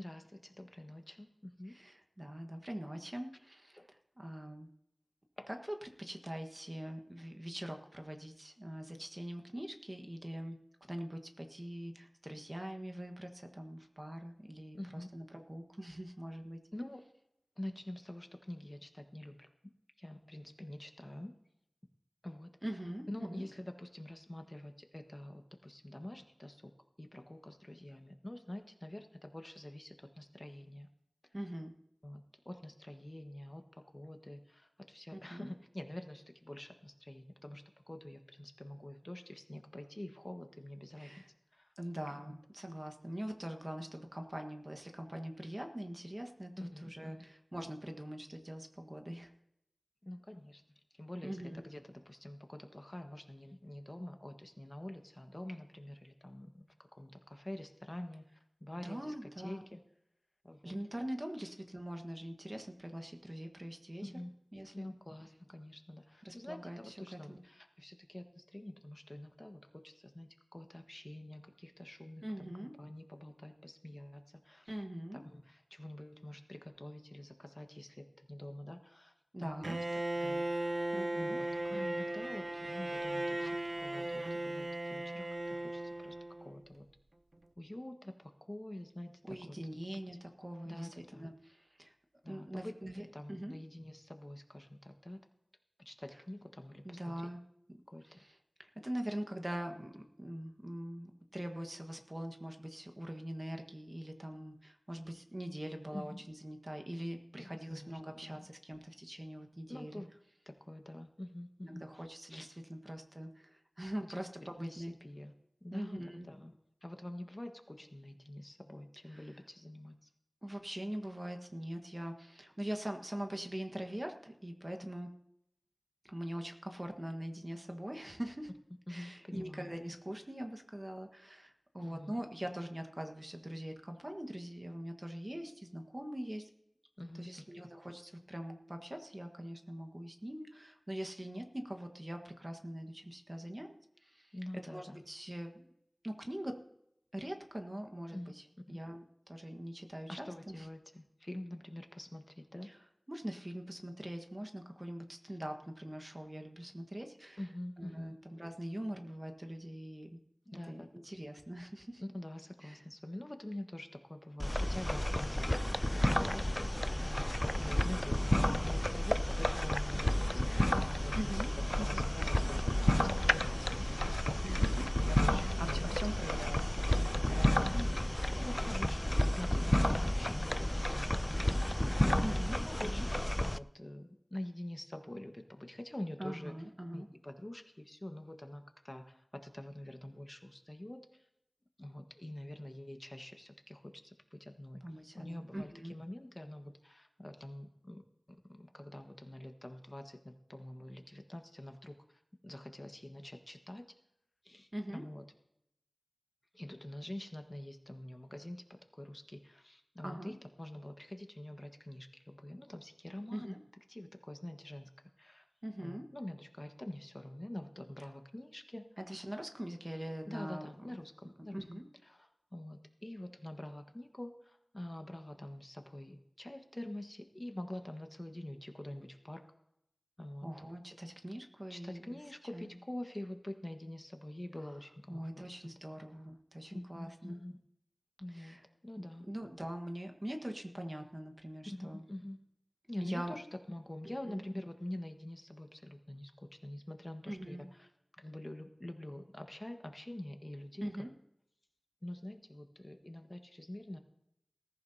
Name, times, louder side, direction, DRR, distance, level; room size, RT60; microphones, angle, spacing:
voice 1, 0.0-1.7 3.8-3.9 5.4-5.5 14.7-15.1 16.7-17.0 17.6-19.5 20.0-21.3 22.2-22.5 23.1-26.7 27.0-30.9 32.0-41.1 41.5-41.7 42.1-42.3 46.6-47.3 50.0-50.6 50.9-58.2 58.6-59.8 60.4-60.8 61.4-61.5 64.0-64.3 64.7-74.8 75.1-79.1 79.4-79.6 80.1-80.7 81.2-86.2 86.4-86.8 87.6-89.6 90.6-91.3 92.2-95.2 95.8-97.3 97.9-98.2 105.9-106.2 107.3-108.5 109.7-110.1 110.4-112.0 112.3-112.5 114.0-114.2 114.6-115.3 115.6-116.5 116.8-120.1 128.9-130.0 131.8-132.2 137.0-137.3 137.6-137.7 144.3-145.0 148.1-148.3 148.7-148.8 150.1-152.7 157.4-158.2 160.5-160.9 162.0-165.6 166.0-166.5 166.8-171.4 171.8-174.7 174.9-176.2 177.4-177.9 178.4-182.1 182.6-186.5 186.9-191.2 191.8-194.8 195.1-198.0 198.3-203.8 204.4-205.2 206.5-208.6 208.9-213.6 213.9-214.9 215.2-215.5 215.8-218.9 220.3-221.6 222.0-229.4 230.2-230.5 231.7-235.5 236.7-237.6 238.2-238.6 238.8-239.3 241.7-242.4 242.9-247.9 248.2-250.9 252.0-254.0, left 1 dB, 40° left, 5 dB, 1.4 m, -46 dB
voice 2, 1.7-3.8 4.2-4.7 6.0-10.6 10.9-16.6 22.6-23.4 31.3-31.7 35.1-35.5 41.0-41.3 41.8-49.3 51.2-51.6 58.8-59.6 60.6-64.1 64.5-64.9 66.2-67.4 72.2-72.7 74.7-75.2 79.3-79.8 80.9-81.4 89.2-91.9 92.3-93.6 96.8-97.4 98.1-110.0 111.6-114.9 115.7-116.3 119.1-119.3 120.4-125.1 126.0-128.5 128.9-136.5 137.2-144.3 144.6-145.6 146.0-146.6 147.1-150.6 152.6-152.8 153.1-157.4 157.8-160.2 160.5-162.0 162.6-162.8 171.1-171.5 171.8-172.1 174.4-174.9 175.4-177.7 182.2-183.1 186.2-187.1 194.8-195.9 204.7-205.0 210.0-210.3 213.3-213.6 215.6-216.1 219.0-220.7 221.4-221.8 230.4-232.1 232.5-232.7 235.1-237.4 238.3-238.6 239.0-242.0 243.0-243.3 244.3-244.4 247.2-247.7 250.8-251.1, right 1 dB, 35° right, 4 dB, 1.5 m, -43 dB
Bowed string instrument, 79.6-86.6, right 1 dB, 70° right, 0.7 m, -37 dB
sound 1, 164.4-183.6, left 1 dB, 25° left, 0.4 m, -31 dB
19.5 x 14.5 x 2.8 m, 0.78 s
wide cardioid pair, 40°, 0 cm